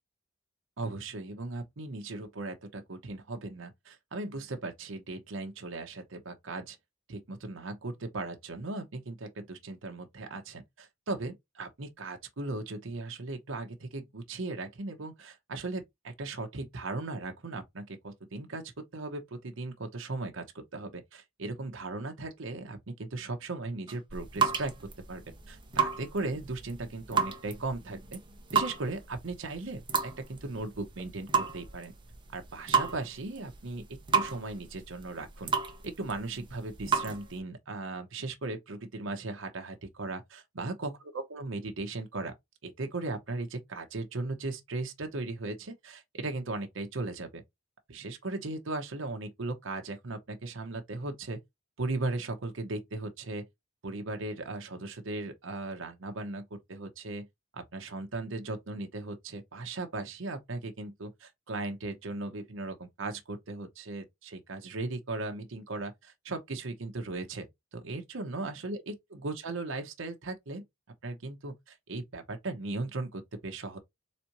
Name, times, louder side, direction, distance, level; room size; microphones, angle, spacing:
voice 1, 0.8-6.8 7.1-25.2 25.5-28.2 28.5-31.9 32.3-35.5 35.8-42.3 42.6-47.4 47.9-51.4 51.8-53.5 53.8-57.3 57.5-70.6 71.0-73.8, right 2 dB, 75° right, 0.9 m, -37 dB
sound 1, 23.9-37.4, right 6 dB, 25° right, 0.9 m, -33 dB
4.2 x 3.6 x 2.9 m
head